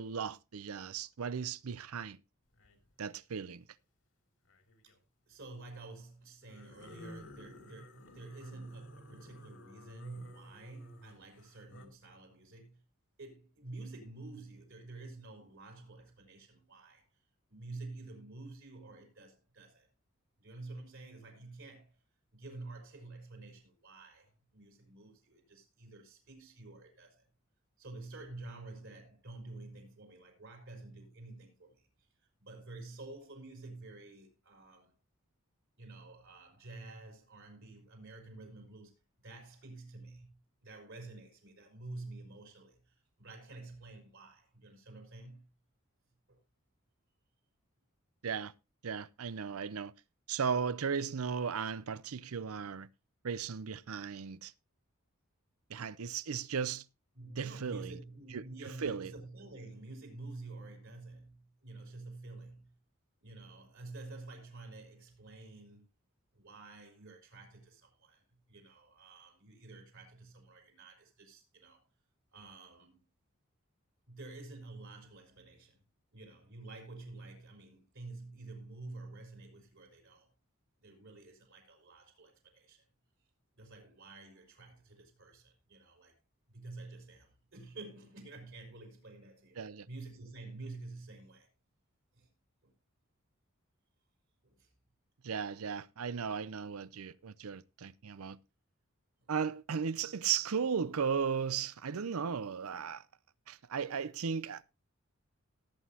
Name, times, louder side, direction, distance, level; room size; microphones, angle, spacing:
voice 1, 0.0-2.2 3.0-3.6 48.2-48.5 48.8-49.9 50.3-52.9 53.2-54.5 55.7-56.8 57.4-58.0 58.3-59.1 89.6-89.9 95.2-98.4 99.3-103.0 103.5-104.6, right 6 dB, 85° right, 0.6 m, -36 dB
sound 1, 2.5-2.9 4.4-5.0 6.4-11.9, left 1 dB, 65° left, 2.5 m, -54 dB
voice 2, 5.3-12.8 13.2-17.1 17.5-19.9 20.4-22.0 22.3-27.3 27.8-34.9 35.8-38.9 39.2-45.5 46.3-46.4 57.1-62.8 63.2-65.8 66.3-68.2 68.5-71.8 72.3-73.0 74.1-75.8 76.1-80.3 80.8-82.9 83.6-86.1 86.5-91.5 92.1-92.3 92.6-92.7 94.4-94.7 99.2-99.3, right 2 dB, 60° right, 4.6 m, -49 dB
18.5 x 8.2 x 2.8 m
head